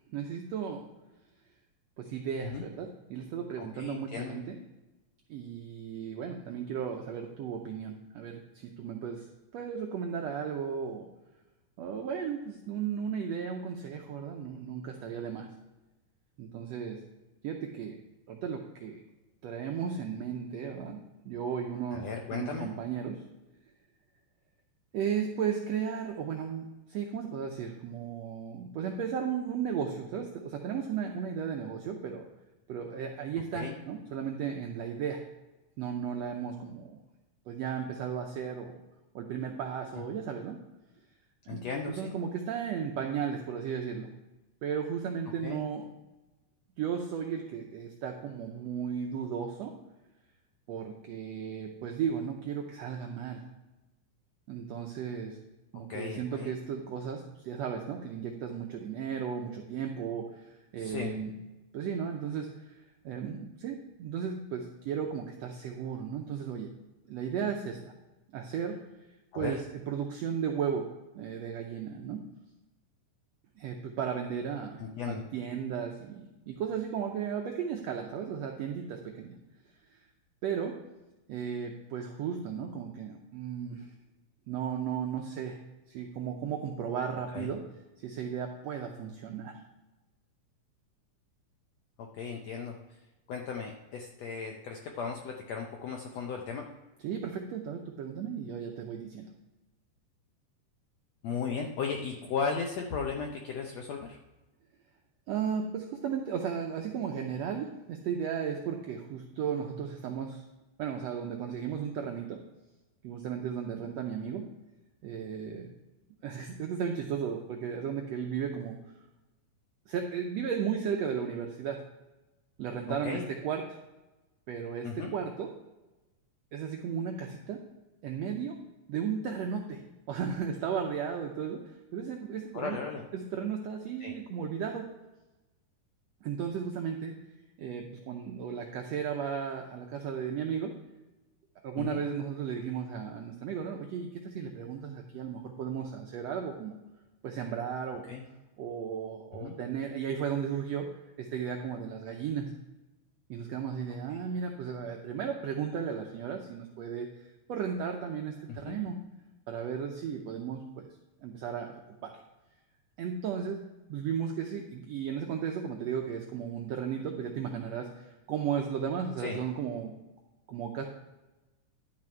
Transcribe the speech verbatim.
necesito, pues, ideas, ¿verdad? Y le he estado preguntando a Okey, mucha entiendo. gente y, bueno, también quiero saber tu opinión. A ver si tú me puedes, puedes recomendar algo o, o bueno, pues, un una idea, un consejo, ¿verdad? Nu nunca estaría de más. Entonces, fíjate que ahorita lo que traemos en mente, ¿verdad? Yo y A unos ver, unos cuéntame. compañeros, es, pues, crear, o bueno, sí, ¿cómo se podría decir? Como, pues, empezar un un negocio, ¿sabes? O sea, tenemos una una idea de negocio, pero pero, eh, ahí está, Okey. ¿no? Solamente en la idea. No no la hemos como, pues, ya empezado a hacer o o el primer paso, ya sabes, ¿no? Entiendo, Entonces, sí. como que está en pañales, por así decirlo. Pero justamente Okey. no yo soy el que está como muy dudoso porque, pues, digo, no quiero que salga mal. Entonces, como que Okey, siento que okey. estas cosas, pues, ya sabes, ¿no? Que le inyectas mucho dinero, mucho tiempo, Sí. eh, pues sí, ¿no? Entonces, em, sí, entonces, pues, quiero como que estar seguro, ¿no? Entonces, oye, la idea es esta, hacer, A pues, ver. producción de huevo, eh, de gallina, ¿no? Eh, pues, para vender a a Entiendo. tiendas y y cosas así como que a pequeña escala, ¿sabes? O sea, tienditas pequeñas. Pero, eh, pues, justo, ¿no? Como que, mm, no no no sé, si cómo cómo comprobar Okey. rápido si esa idea pueda funcionar. Okey, entiendo. Cuéntame, este, ¿crees que podamos platicar un poco más a fondo del tema? Sí, perfecto. Entonces, tú pregúntame y yo ya te voy diciendo. Muy bien. Oye, ¿y cuál es el problema que quieres resolver? Ah, pues, justamente, o sea, así como en general, esta idea es porque justo nosotros estamos, bueno, o sea, donde conseguimos un terrenito, y justamente es donde renta mi amigo, eh, es que está bien chistoso, porque haz de cuenta que él vive como cer él vive muy cerca de la universidad. Le rentaron este Okey. cuarto, pero este Ujú. cuarto es así como una casita en medio de un terrenote. O sea, está bardeado y todo eso, pero ese ese Órale, terreno órale. ese terreno está así Sí. como olvidado. Entonces, justamente, eh, pues, cuando la casera va a la casa de mi amigo, alguna vez Ujú. nosotros le dijimos a a nuestro amigo, ¿no? Oye, ¿y qué tal si le preguntas aquí? A lo mejor podemos hacer algo, como, pues, sembrar o Okey. o o Ujú. tener y ahí fue donde surgió esta idea como de las gallinas. Y nos quedamos así de: "Ah, Okey. mira, pues, a ver, primero pregúntale a la señora si nos puede, pues, rentar también este Ujú. terreno, para ver si podemos, pues, empezar a ocuparlo". Entonces, pues, vimos que sí, y y en ese contexto, como te digo que es como un terrenito, pues, ya te imaginarás cómo es lo demás, o sea, son Sí. como como ca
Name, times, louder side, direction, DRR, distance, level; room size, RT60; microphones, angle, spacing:
voice 1, 0.1-0.8 2.0-4.6 5.3-9.3 9.5-11.1 11.8-15.5 16.4-17.0 17.4-18.0 18.3-18.9 19.4-23.2 24.9-32.3 32.7-35.2 35.8-37.0 37.5-38.8 39.1-40.6 41.5-44.1 44.6-45.9 46.8-49.7 50.7-53.4 54.5-55.4 55.7-61.4 61.7-62.8 63.0-66.7 67.1-67.9 68.3-68.8 69.3-70.9 71.1-72.2 73.6-79.4 80.4-80.7 81.3-83.9 84.5-85.6 85.9-87.6 88.0-89.6 97.0-99.3 105.3-110.4 110.8-112.4 113.0-114.4 115.0-115.7 116.2-118.8 119.9-121.8 122.6-123.8 124.5-125.5 126.5-127.6 128.0-128.6 128.9-129.8 130.1-131.6 131.9-132.8 133.1-134.9 136.2-137.1 137.6-140.7 141.6-146.8 147.2-148.1 148.6-150.9 151.2-152.5 153.3-159.0 159.5-160.9 161.2-162.2 163.0-163.6 163.9-169.9 170.5-170.8, right 7 dB, 80° right, 2 dB, 1.5 m, -35 dB
voice 2, 3.6-4.4 21.9-22.7 33.5-33.7 39.9-40.0 41.5-42.1 45.4-45.6 55.7-56.5 60.8-61.2 69.3-69.6 74.8-75.3 87.3-87.5 92.0-93.0 93.3-96.7 101.2-104.2 122.9-123.3 124.8-125.1 132.5-133.1 134.0-134.1 141.8-142.0 148.1-148.2 149.3-149.5 154.1-154.2 158.5-158.8 169.2-169.4, left 5 dB, 75° left, 2 dB, 1.6 m, -36 dB
11.5 x 6.2 x 4.4 m, 1.1 s
omnidirectional pair, 3.9 m